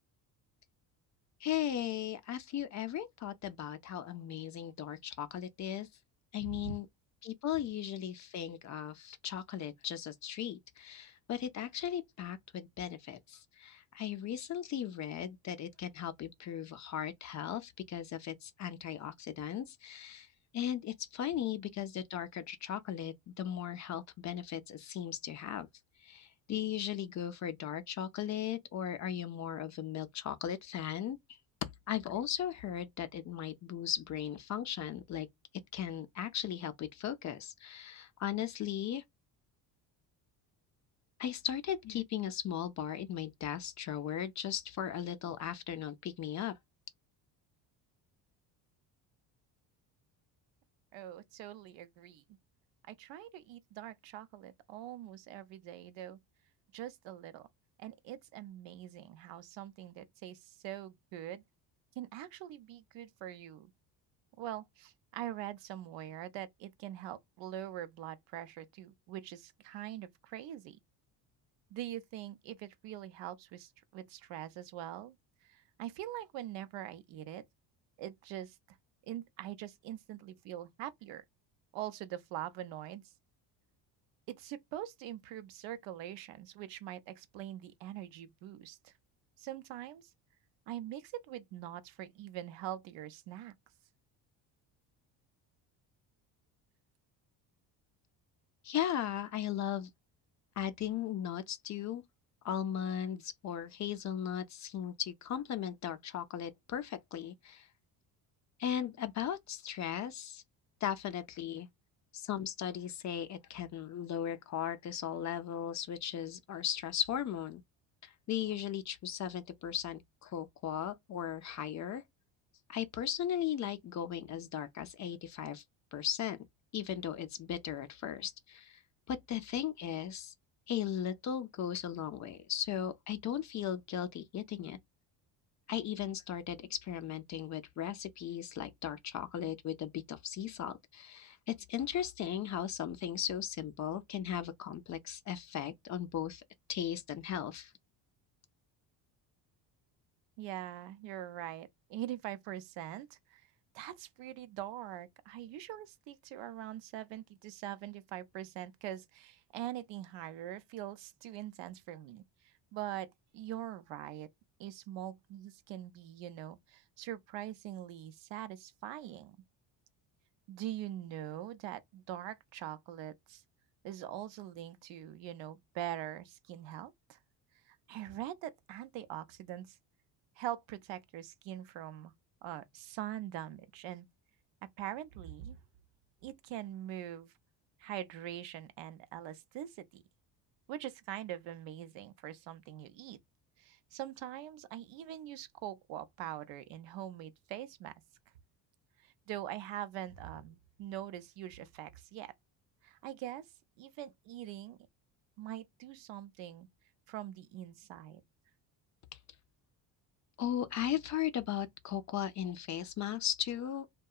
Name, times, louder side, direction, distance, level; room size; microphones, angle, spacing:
voice 1, 1.4-5.9 6.3-6.9 7.2-20.3 20.5-25.7 26.0-31.2 31.9-35.3 35.7-39.0 41.2-46.6 98.6-99.9 100.6-102.0 102.4-107.7 108.6-110.4 110.8-111.7 112.1-117.6 118.0-122.0 122.7-125.6 125.9-126.4 126.7-128.8 129.1-130.3 130.7-134.8 135.7-146.4 146.7-147.7 210.4-213.9, left 10 dB, 40° left, 0.4 m, -37 dB
voice 2, 6.4-6.7 50.9-52.2 52.9-56.2 56.7-57.5 57.8-61.4 62.0-63.7 64.4-70.8 71.7-75.2 75.4-77.4 78.0-78.6 79.1-81.2 81.7-83.0 84.3-88.9 89.4-90.0 90.7-93.6 150.4-153.4 153.7-164.3 164.6-169.4 170.5-173.4 173.8-177.2 177.7-179.8 180.4-182.1 182.4-184.1 184.8-185.6 186.2-187.3 187.8-190.0 190.7-193.2 193.6-197.9 199.0-202.3 202.8-203.4 203.8-204.8 205.4-206.7 207.1-208.2, right 13 dB, 70° right, 0.6 m, -43 dB
2.7 x 2.2 x 2.3 m
cardioid pair, 100°, 46 cm